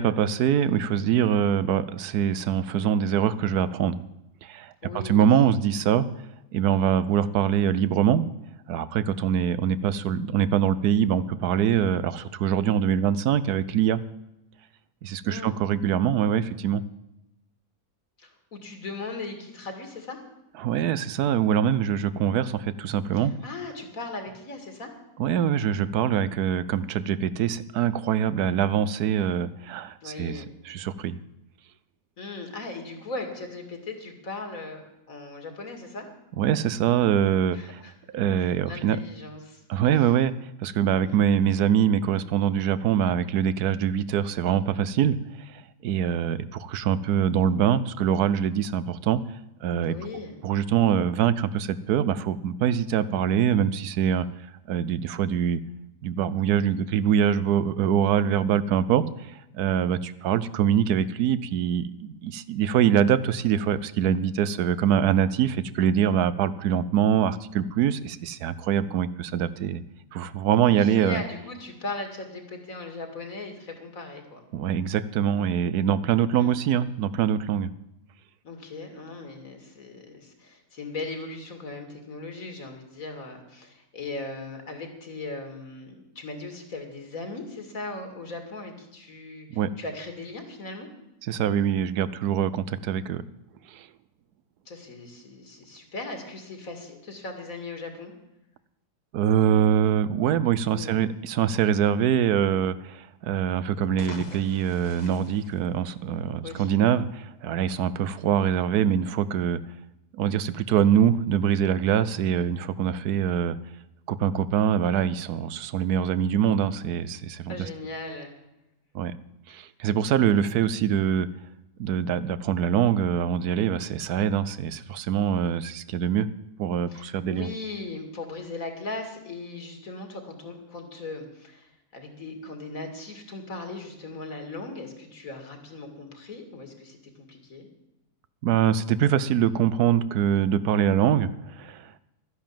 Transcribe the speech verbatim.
pas passé, où il faut se dire, heu, bah, c'est c'est en faisant des erreurs que je vais apprendre et à partir du moment où on se dit ça et ben, on va vouloir parler, heu, librement. Alors après quand on est on n'est pas sur l on n'est pas dans le pays, bah, on peut parler, heu, alors surtout aujourd'hui en deux mille vingt-cinq avec l'I A et c'est ce que je fais encore Mmh. régulièrement, ouais, ouais, effectivement. Où tu demandes et qui traduit, c'est ça? Ouais, c'est ça, ou alors même je je converse en fait tout simplement. Ah, tu parles avec l'I A, c'est ça? Ouais, ouais, ouais, je je parle avec, heu, comme ChatGPT, c'est incroyable la l'avancée, heu, c'est c'est Oui. je suis surpris. Mmh. Ah et du coup, avec ChatGPT, tu parles, heu, en japonais, c'est ça? Ouais, c'est ça, heu heu et au final L'intelligence. ouais, ouais, ouais, parce que, bah, avec mes mes amis, mes correspondants du Japon, bah, avec le décalage de huit heures, c'est vraiment pas facile et heu et pour que je sois un peu dans le bain, parce que l'oral, je l'ai dit, c'est important, heu et pour Oui. pour justement, heu, vaincre un peu cette peur, bah, faut pas hésiter à parler, même si c'est, heu heu, des des fois du du barbouillage, du gribouillage vo heu, oral, verbal, peu importe. Heu, bah, tu parles, tu communiques avec lui et puis il s des fois, il adapte aussi des fois, parce qu'il a une vitesse, heu, comme un un natif et tu peux lui dire: «Bah, parle plus lentement, articule plus» et c'est c'est incroyable comment il peut s'adapter. Faut faut vraiment y aller, heu Génial, du coup, tu parles à ChatGPT en japonais, il te répond pareil, quoi? ouais, exactement et et dans plein d'autres langues Mmh. aussi, hein, dans plein d'autres langues. OK, non, non, mais c'est c c'est une belle évolution quand même technologique, j'ai envie de dire, heu et heu, avec tes, hem, tu m'as dit aussi que tu avais des amis, c'est ça, au au Japon avec qui tu Ouais, tu as créé des liens finalement? c'est ça, oui, oui, je garde toujours, heu, contact avec eux. Ça, c'est c'est c'est super. Est-ce que c'est facile de se faire des amis au Japon? Heu, ouais, bon, ils sont assez ré Ou ils sont assez réservés, heu heu, un peu comme les les pays, heu, nordiques, heu, en s heu, oui. scandinaves. Alors là, ils sont un peu froids, réservés, mais une fois que on va dire, c'est plutôt à nous de briser la glace et heu, une fois qu'on a fait, heu, copain, copain, bah, là, ils sont ce sont les meilleurs amis du monde, hein, c'est c'est c'est Ah fantastique. génial. Ouais. Et c'est pour ça le le fait aussi de de d'a d'apprendre la langue, heu, avant d'y aller, bah, c'est ça aide, hein, c'est c'est forcément, heu, c'est ce qu'il y a de mieux pour, heu, pour se faire des liens. Oui, pour briser la glace et justement, toi, quand on quand, heu, avec des quand des natifs t'ont parlé justement la langue, est-ce que tu as rapidement compris ou est-ce que c'était compliqué? Ben, c'était plus facile de comprendre que de parler la langue.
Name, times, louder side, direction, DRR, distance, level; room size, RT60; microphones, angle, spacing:
voice 1, 0.0-4.0 4.4-6.1 6.5-8.2 8.7-14.0 15.0-16.8 20.6-23.3 25.2-31.2 36.4-37.8 38.1-39.0 39.7-40.3 40.6-45.2 45.5-49.2 49.6-49.9 50.4-54.3 54.7-55.6 56.0-69.8 70.1-71.2 74.5-77.7 89.5-89.7 91.2-93.2 93.7-93.9 99.1-109.6 110.1-113.6 114.1-117.6 118.9-119.2 119.5-121.3 121.8-126.3 126.6-127.5 138.4-142.0, right 9 dB, 85° right, 16 dB, 1.2 m, -24 dB
voice 2, 4.8-5.3 15.3-15.5 18.2-20.2 23.1-24.9 30.0-30.5 32.2-36.1 37.5-37.9 38.4-39.6 41.0-41.2 49.9-50.3 70.6-74.4 76.4-76.5 78.4-89.5 89.8-90.9 94.7-98.1 100.7-101.0 106.4-106.7 117.5-118.3 119.5-119.6 126.9-137.7, left 3 dB, 60° left, 5 dB, 2.7 m, -38 dB
sound 1, 103.8-106.4, left 2 dB, 35° left, 1.0 m, -44 dB
12.5 x 10.5 x 7.4 m, 0.89 s
omnidirectional pair, 1.6 m